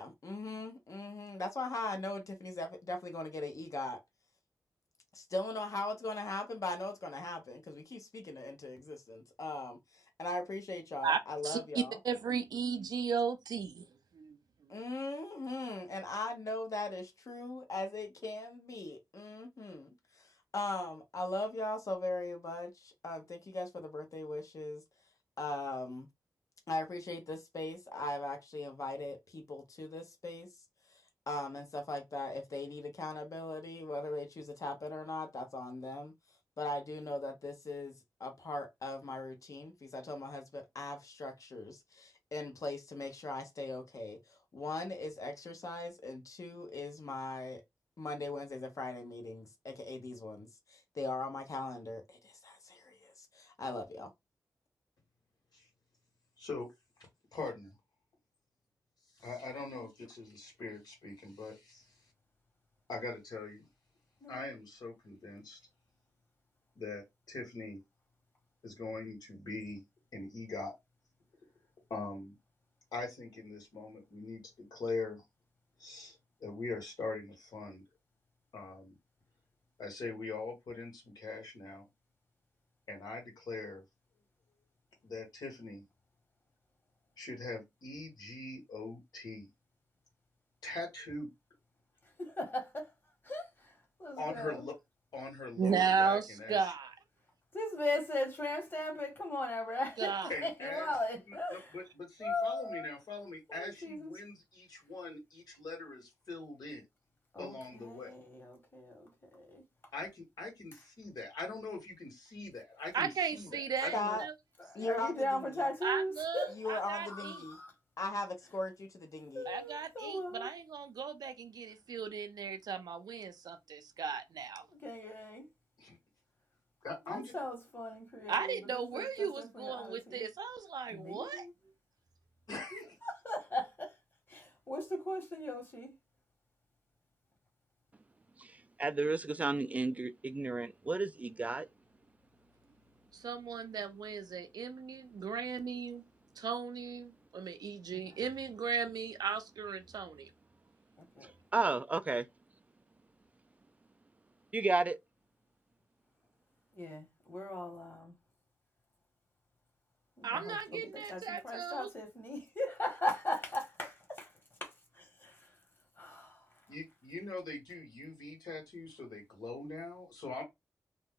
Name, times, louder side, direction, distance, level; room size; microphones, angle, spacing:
voice 1, 0.0-4.0 5.1-12.0 14.7-24.8 25.4-26.1 26.7-30.5 30.9-36.1 36.6-37.9 38.2-44.2 44.5-47.6 48.0-54.1 113.9-114.3 114.7-115.1 116.6-117.6 118.0-119.4, left 2 dB, 55° left, 0.8 m, -40 dB
voice 2, 11.0-13.9 14.1-14.4 14.6-14.8 95.6-96.9 100.0-100.3 112.9-114.3 115.8-116.4 116.7-117.4 119.5-124.6 128.3-131.4 143.1-146.0 146.4-150.3 160.2-161.9, right 6 dB, 80° right, 0.5 m, -36 dB
voice 3, 56.4-56.7 57.3-57.7 59.2-61.9 62.9-63.7 64.3-65.6 66.7-67.8 68.6-69.8 70.1-70.7 71.9-72.3 72.9-75.2 75.8-77.8 78.5-78.9 79.8-81.9 82.9-83.8 85.0-85.8 87.2-89.5 90.6-91.3 94.2-94.7 95.1-96.7 100.3-100.9 101.7-106.8 107.4-108.1 109.9-114.2 125.8-126.0 126.8-127.3 132.5-132.8 166.7-170.4, left 3 dB, 85° left, 1.4 m, -42 dB
voice 4, 92.0-94.7 97.5-101.8 102.2-102.9 103.5-104.1 107.3-109.9 110.7-110.8 114.6-117.7 119.3-120.5 124.6-125.5 127.1-130.3 130.9-131.7 132.7-134.0 134.3-135.9 147.9-148.3 151.0-151.3 156.7-158.1 160.2-166.7, left 1 dB, 30° left, 1.3 m, -39 dB
voice 5, 138.4-141.7 151.2-152.3 154.5-155.0, right 3 dB, 20° right, 0.3 m, -33 dB
2.5 x 2.2 x 3.6 m
cardioid pair, 75°, 7 cm